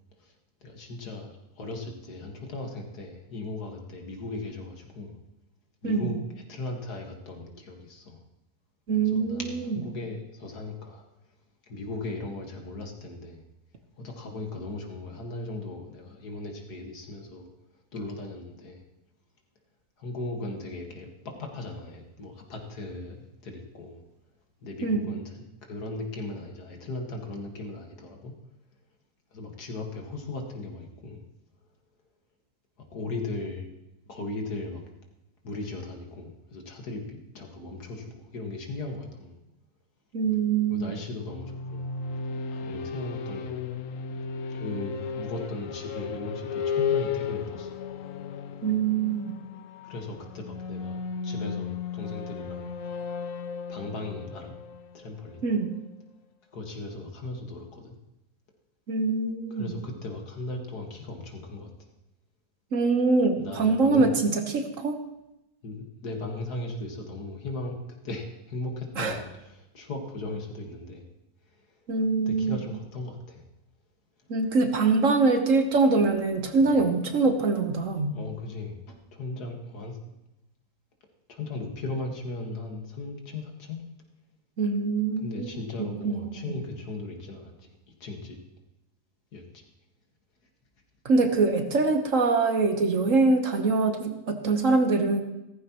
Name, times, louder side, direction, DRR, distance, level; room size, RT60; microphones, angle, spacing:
voice 1, 0.6-5.1 5.8-6.2 6.5-8.2 9.1-11.0 11.7-13.4 14.0-17.5 17.9-18.8 20.0-24.0 24.6-25.3 25.6-28.3 29.3-31.2 32.9-33.7 34.1-34.8 35.4-39.4 40.7-41.9 42.5-43.6 44.5-47.7 49.8-52.7 53.7-54.6 54.9-55.4 56.5-57.9 59.5-61.7 63.4-64.0 65.6-67.8 68.0-71.0 72.3-73.4 76.6-76.8 78.0-80.0 81.3-83.8 85.2-87.7 88.0-88.4 89.3-89.6, left 2 dB, 80° left, 2 dB, 2.3 m, -37 dB
voice 2, 8.9-9.7 24.8-25.1 40.1-40.8 48.6-49.4 55.4-55.7 58.9-59.6 62.7-65.0 69.0-69.2 71.9-72.6 74.3-78.1 84.6-85.5 85.8-86.6 91.0-95.2, right 3 dB, 55° right, 6 dB, 1.5 m, -24 dB
sound 1, 41.1-55.8, left 6 dB, 65° left, 1.0 m, -34 dB
15.5 x 14.0 x 3.0 m, 0.94 s
omnidirectional pair, 1.7 m